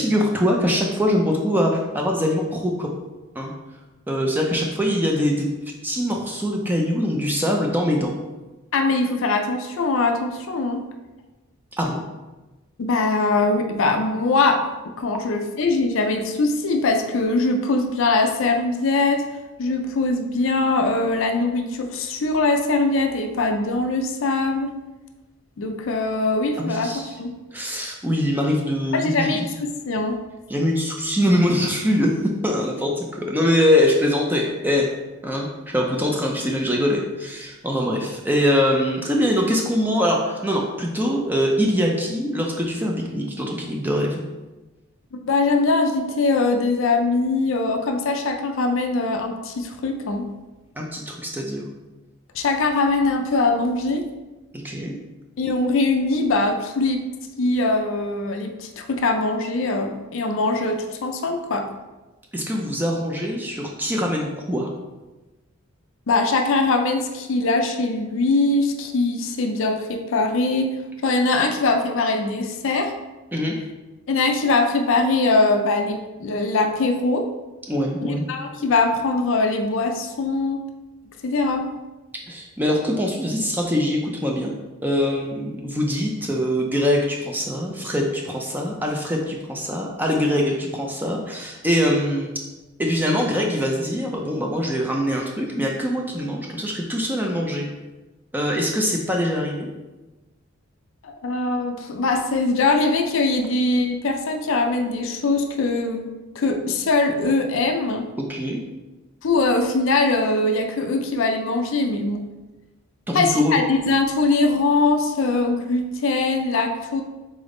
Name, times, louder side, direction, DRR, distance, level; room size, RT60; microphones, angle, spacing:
voice 1, 0.0-2.9 3.4-3.5 4.1-5.5 5.8-8.2 11.8-12.0 26.6-27.1 27.5-29.5 30.5-34.9 35.2-44.2 50.8-51.6 54.5-55.0 62.3-64.7 73.3-73.6 77.7-78.2 82.3-84.5 84.8-92.3 92.8-97.7 98.3-99.7 108.3-108.6 113.1-113.6, equal, 10° right, 0 dB, 0.4 m, -23 dB
voice 2, 8.7-10.8 12.8-14.6 15.0-19.2 19.6-24.7 25.6-27.3 28.9-30.2 45.1-50.3 52.3-54.1 55.4-57.0 57.4-61.7 66.1-70.7 71.0-72.9 74.1-77.3 78.0-80.6 81.2-81.7 101.0-106.1 106.4-108.1 109.2-112.3 113.1-117.0, left 3 dB, 60° left, 5 dB, 0.4 m, -22 dB
3.9 x 3.5 x 3.7 m, 1.1 s
head